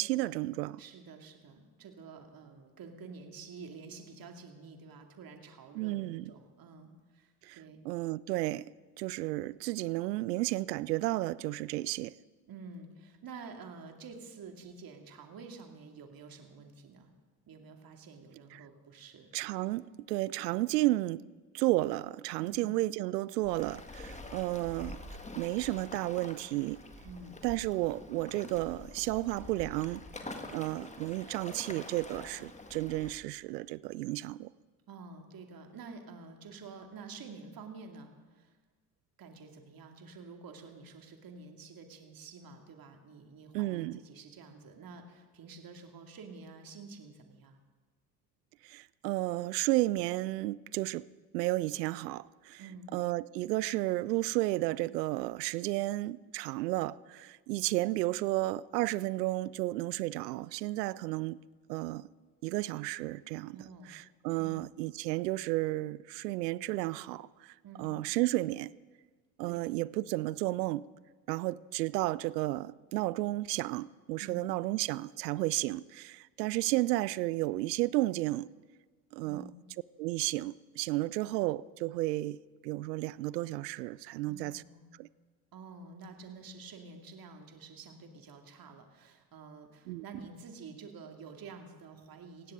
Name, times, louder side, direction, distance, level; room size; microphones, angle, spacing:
voice 1, 0.0-0.8 5.7-6.2 7.4-7.6 7.8-8.7 9.0-12.1 19.3-21.2 21.5-25.0 25.4-26.8 27.4-30.0 30.5-34.5 43.5-44.0 48.6-51.1 51.3-52.6 52.9-61.4 61.7-62.1 62.4-63.6 63.9-68.7 69.4-70.8 71.3-78.5 79.1-79.5 80.0-82.4 82.6-84.6 85.0-85.1 89.9-90.0, right 18 dB, 75° right, 0.6 m, -32 dB
voice 2, 0.8-7.8 12.5-17.1 17.5-19.3 20.3-20.5 22.4-22.7 27.0-27.4 34.9-38.5 39.2-47.6 52.6-52.9 57.6-57.7 63.5-64.0 64.4-64.6 67.6-67.9 69.5-69.6 74.2-74.4 79.2-79.6 84.3-84.9 85.5-92.5, right 4 dB, 45° right, 2.5 m, -49 dB
Waves surf, 23.4-33.1, left 2 dB, 15° left, 1.8 m, -47 dB
18.0 x 16.5 x 3.8 m
figure-of-eight pair, 55°, 50 cm